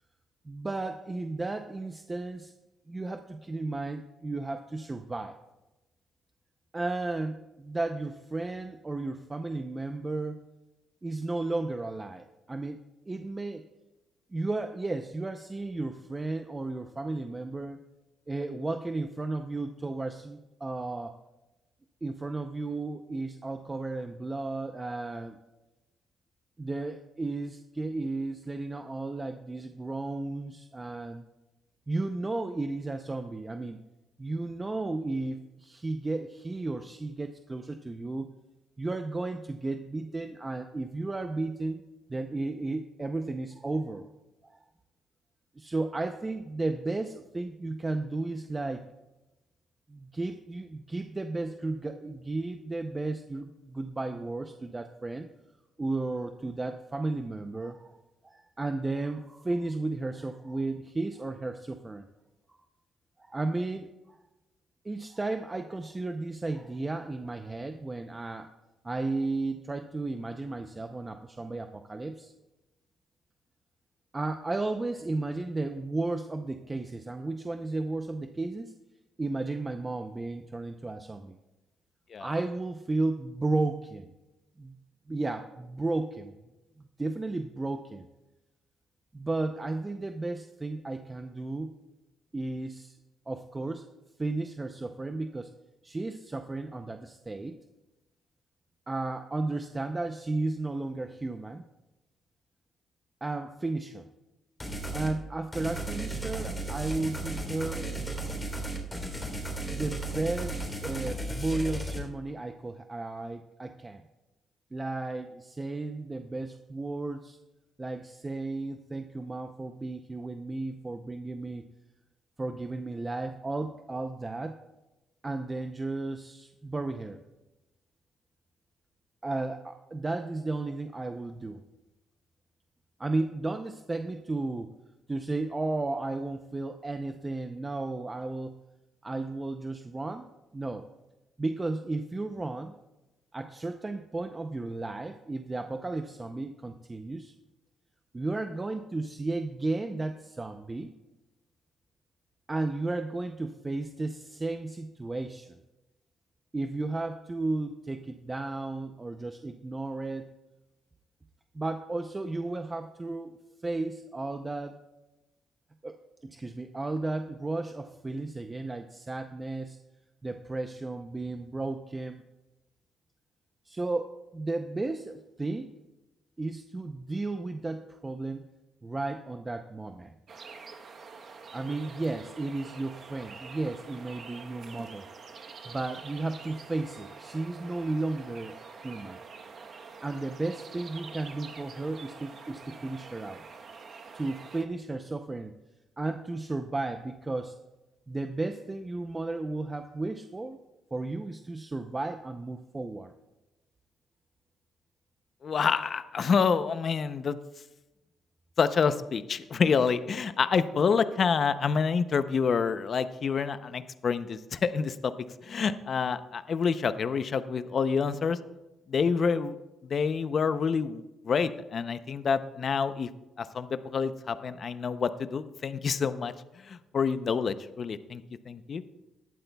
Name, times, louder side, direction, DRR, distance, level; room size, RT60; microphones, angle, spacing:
voice 1, 0.4-2.5 2.9-5.4 6.7-10.4 11.0-13.6 14.3-17.8 18.3-21.2 22.0-25.4 26.6-31.2 31.9-33.8 34.2-38.3 38.8-41.8 42.1-44.1 44.4-44.6 45.6-48.8 49.9-55.3 55.8-58.0 58.2-62.1 63.2-64.2 64.8-68.5 68.8-72.3 74.1-78.7 79.2-81.4 82.2-84.1 84.6-84.8 85.1-86.3 86.8-88.1 89.1-91.7 92.3-93.0 93.3-93.9 94.2-95.5 95.8-97.6 98.9-101.6 103.2-104.1 104.9-107.9 109.7-114.0 114.7-117.4 117.8-121.7 122.4-124.6 125.2-127.2 129.2-131.6 133.0-134.7 135.1-138.5 139.0-140.9 141.4-142.7 143.3-147.3 148.1-150.9 152.5-155.6 156.5-160.2 161.5-164.8 165.8-166.0 166.2-169.8 170.2-172.2 173.7-175.7 176.4-178.4 178.8-180.1 181.5-185.0 185.6-188.6 188.8-189.2 190.0-193.4 194.1-195.5 196.0-197.6 198.1-200.6 200.9-203.1, right 2 dB, 20° right, 6 dB, 0.6 m, -34 dB
sound 1, 104.6-105.1 105.5-112.0, right 1 dB, 15° left, 3.3 m, -35 dB
sound 2, 180.3-194.6, right 5 dB, 55° right, 1.0 m, -46 dB
voice 2, 205.4-207.4 208.6-215.1 215.5-218.4 218.9-219.6 219.9-223.1 223.4-226.3 226.7-228.2 228.5-228.8, left 5 dB, 50° left, 12 dB, 0.6 m, -27 dB
18.0 x 12.0 x 2.3 m, 1.0 s
cardioid pair, 90°, 0 cm